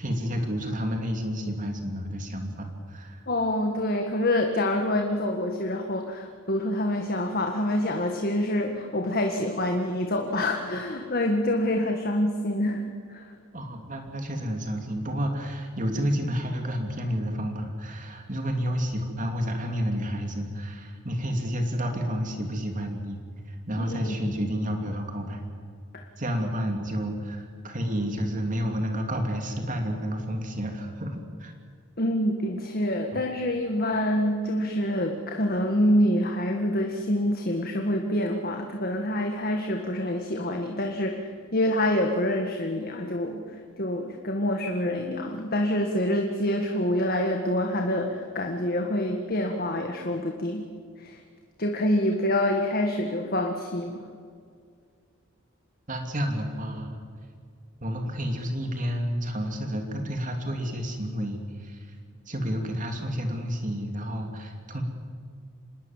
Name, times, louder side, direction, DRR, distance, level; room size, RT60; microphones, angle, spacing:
voice 1, 0.0-3.2 13.5-23.2 23.5-25.5 26.2-31.5 33.1-33.2 55.9-57.0 57.8-62.0 62.3-64.8, equal, 40° right, 3 dB, 2.8 m, -30 dB
voice 2, 3.3-12.8 13.1-13.3 23.8-24.4 25.9-26.0 32.0-43.4 43.8-50.6 51.0-51.2 51.6-54.1, left 1 dB, 45° left, 3 dB, 1.8 m, -26 dB
26.5 x 20.5 x 7.4 m, 2.1 s
head